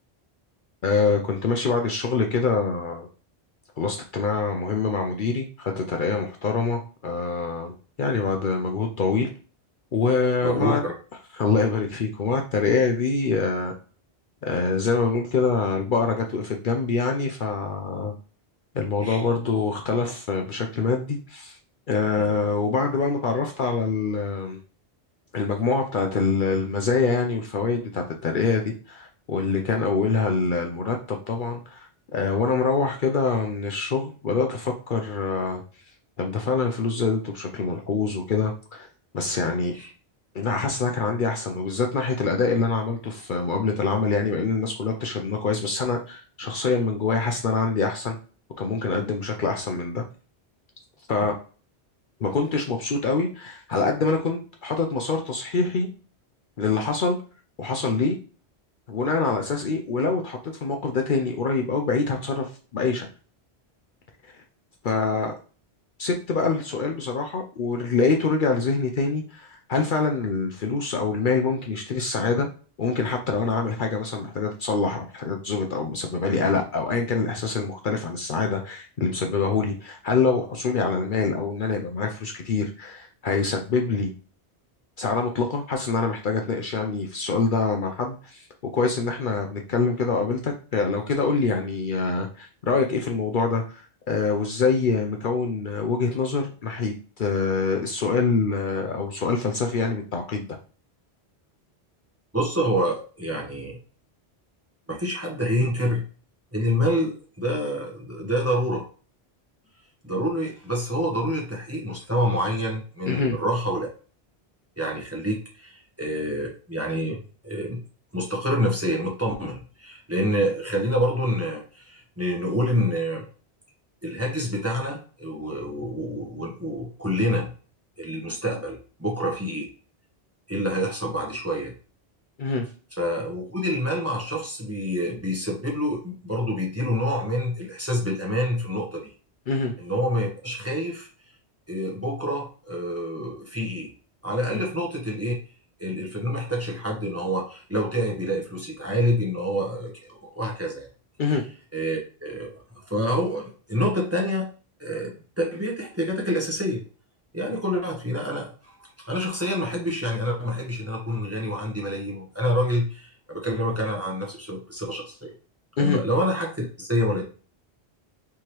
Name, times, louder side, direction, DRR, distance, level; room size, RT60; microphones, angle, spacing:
voice 1, 0.8-3.1 3.8-9.3 9.9-10.8 11.3-13.7 14.4-18.1 18.7-21.6 21.9-24.6 25.3-35.6 36.2-38.9 39.1-39.7 40.3-48.2 48.6-50.0 51.1-51.3 52.2-55.9 56.6-57.2 57.6-58.2 58.9-63.1 64.8-65.3 66.0-72.5 72.8-84.1 85.0-88.4 88.7-100.5 113.1-113.4 132.4-132.7 139.5-139.7 151.2-151.4 165.8-166.0, left 4 dB, 55° left, 3 dB, 0.7 m, -25 dB
voice 2, 10.4-10.9 19.0-19.2 22.2-22.4 39.7-39.9 102.3-103.8 104.9-106.0 106.5-108.8 110.0-113.9 114.8-117.8 118.1-123.2 124.0-127.5 128.0-129.7 130.5-131.7 133.0-139.0 139.8-141.1 141.7-143.9 144.2-145.3 145.8-150.9 151.7-152.6 152.9-154.5 154.8-156.8 157.3-158.5 159.1-165.3 165.8-167.2, equal, 15° right, -2 dB, 1.2 m, -27 dB
4.7 x 3.5 x 3.0 m, 0.38 s
omnidirectional pair, 1.1 m